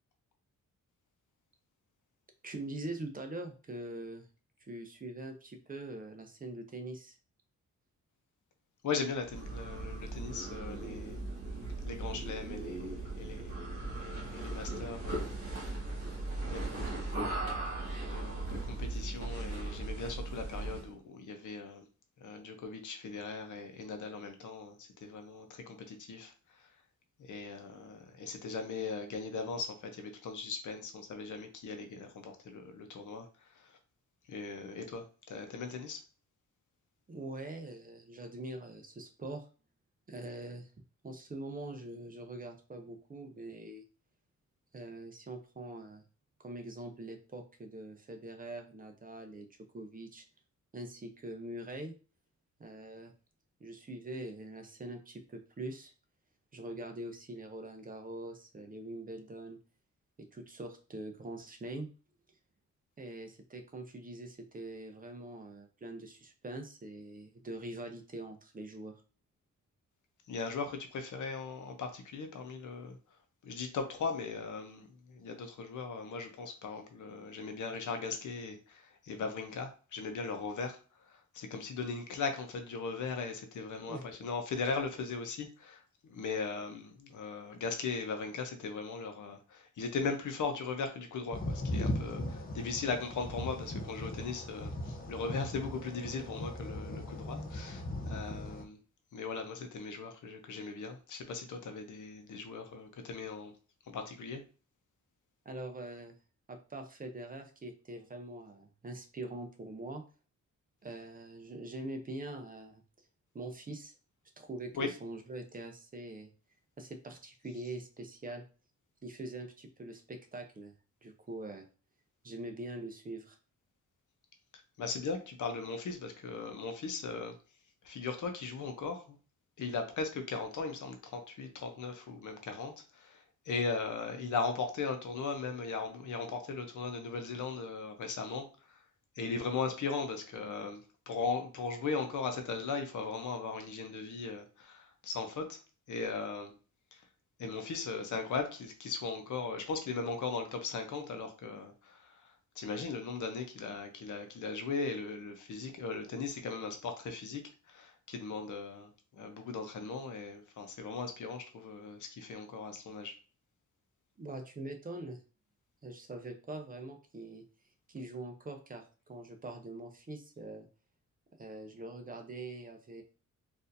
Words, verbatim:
Tu me disais tout à l'heure que tu suivais un petit peu euh, la scène de tennis. Ouais, j'aime bien la ten- le, le tennis, euh, les, les grands chelems et les, et les, et les masters. Il y avait beaucoup de, de, de compétitions et j'aimais bien surtout la période où, où il y avait euh, euh, Djokovic, Federer et, et Nadal en même temps. C'était vraiment très compétitif et, euh, et c'était jamais euh, gagné d'avance en fait. Il y avait tout le temps du suspense, on savait jamais qui allait remporter le, le tournoi. Et, euh, et toi, t'as- t'aimes bien le tennis? Ouais, euh, j'admire euh, ce sport. Euh, En ce moment, je, je regarde pas beaucoup, mais euh, si on prend euh, comme exemple l'époque de Federer, Nadal et Djokovic, ainsi que Murray, euh, je suivais la scène un petit peu plus. Je regardais aussi les Roland Garros, euh, les Wimbledon et toutes sortes de grands chelems. Et c'était, comme tu disais, c'était vraiment euh, plein de suspense et de rivalité entre les joueurs. Il y a un joueur que tu préférais en, en particulier parmi le... Je dis top trois, mais euh, il y a d'autres joueurs. Euh, Moi, je pense, par exemple, euh, j'aimais bien Richard Gasquet et, et Wawrinka. J'aimais bien leur revers. C'est comme s'ils donnaient une claque en fait du revers et c'était vraiment impressionnant. Federer le faisait aussi, mais euh, euh, Gasquet et Wawrinka, c'était vraiment leur... euh, Ils étaient même plus forts du revers que du coup droit, quoi, ce qui est un peu difficile à comprendre pour moi parce que quand je joue au tennis, euh, le revers c'est beaucoup plus difficile pour moi que le, le coup droit. Euh, mais voilà, moi c'était mes joueurs que je- que j'aimais bien. Je sais pas si toi t'avais des, des joueurs euh, que t'aimais en, en particulier. Alors, euh, à part Federer, qui était vraiment euh, inspirant pour moi, euh, je- j'aimais bien euh, mon fils. Je trouvais que Oui, son jeu était assez, assez particulier et spécial. Il faisait un petit peu le spectacle. Du coup, euh, j'aimais bien le suivre. bah c'est bien que tu parles de mon fils parce que euh, mon fils, euh, figure-toi qu'il joue encore et il a presque quarante ans, il me semble trente-huit, trente-neuf ou même quarante. Et euh, il a remporté un tournoi, même il a, il a remporté le tournoi de Nouvelle-Zélande euh, récemment. Et il est vraiment inspirant parce que euh, pour, en- pour jouer encore à cet âge-là, il faut vraiment avoir une hygiène de vie euh, sans faute. Et, euh, et mon fils, euh, c'est incroyable qu'il qu'il soit encore. Je pense qu'il est même encore dans le top cinquante alors que t'imagines le nombre d'années qu'il a, qu'il a, qu'il a joué et le, le physique. Euh, le tennis, c'est quand même un sport très physique qui demande euh, euh, beaucoup d'entraînement. Et enfin, c'est vraiment inspirant, je trouve, euh, ce qu'il fait encore à son âge. Bah, tu m'étonnes. Je savais pas vraiment qu'il qu'il joue encore, car quand je parle de mon fils, euh, euh, je le regardais avec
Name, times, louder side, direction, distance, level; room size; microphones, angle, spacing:
voice 1, 2.4-4.3 4.6-7.2 37.1-39.5 40.1-40.7 41.0-43.9 44.7-46.0 46.4-49.5 49.7-50.2 50.7-51.9 52.6-53.1 53.6-55.9 56.5-59.6 60.2-61.9 63.0-69.0 83.9-84.0 105.4-106.1 106.5-110.0 110.8-112.8 113.3-113.9 114.4-116.3 116.8-118.4 119.0-120.7 121.0-121.7 122.2-123.4 164.2-165.2 165.8-167.4 167.9-170.7 171.4-173.0, right 2 dB, 30° right, 0.6 m, -43 dB
voice 2, 8.8-11.2 11.9-13.6 13.9-15.3 15.7-15.8 16.5-17.2 18.1-21.9 22.2-26.7 27.2-33.8 34.3-36.0 70.3-73.0 73.4-98.8 99.1-103.5 103.9-104.4 114.7-114.9 124.8-127.4 127.8-129.2 129.6-138.8 139.2-145.6 145.9-146.5 146.9-147.0 147.4-163.2, left 4 dB, 75° left, 0.8 m, -38 dB
sound 1, 9.2-20.9, right 2 dB, 45° right, 1.8 m, -38 dB
sound 2, 91.3-98.6, left 1 dB, 30° left, 0.6 m, -38 dB
4.2 x 2.6 x 2.6 m
wide cardioid pair, 125°, 31 cm